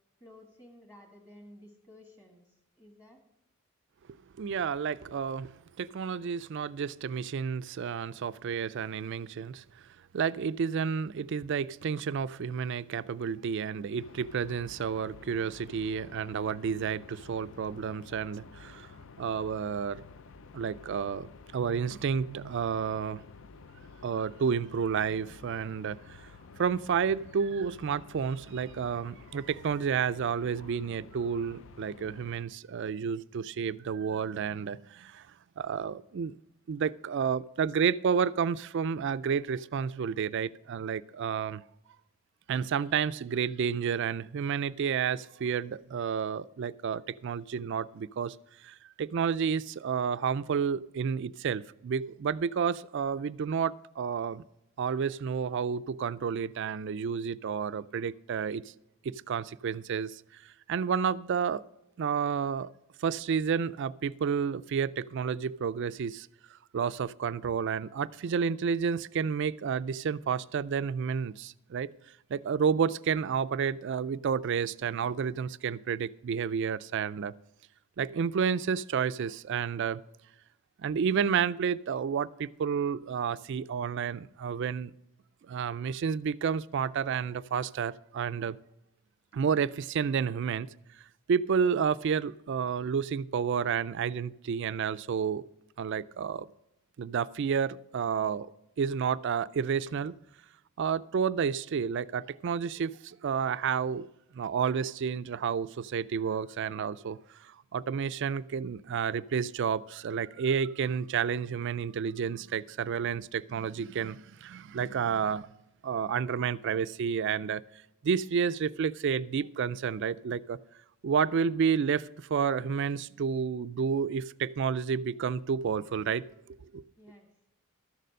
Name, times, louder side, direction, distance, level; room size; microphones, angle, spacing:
voice 1, 0.2-3.2 41.2-41.3 127.0-127.4, left 1 dB, 15° left, 1.5 m, -54 dB
voice 2, 4.4-5.5 5.8-9.6 10.1-18.9 19.2-20.0 20.5-23.2 24.0-26.2 26.6-35.2 35.6-36.4 36.7-41.6 42.5-48.4 48.6-54.4 54.8-58.6 59.0-60.2 60.7-61.6 62.0-62.7 63.0-66.3 66.7-71.9 72.3-77.3 78.0-80.0 80.8-84.9 85.5-88.6 89.3-90.7 91.3-95.5 95.8-96.5 97.0-98.5 98.8-100.1 100.8-104.1 104.3-115.5 115.8-117.6 118.0-120.6 121.0-126.8, right 6 dB, 55° right, 0.3 m, -30 dB
sound 1, 14.0-32.5, left 4 dB, 60° left, 0.5 m, -51 dB
13.0 x 6.7 x 6.4 m
head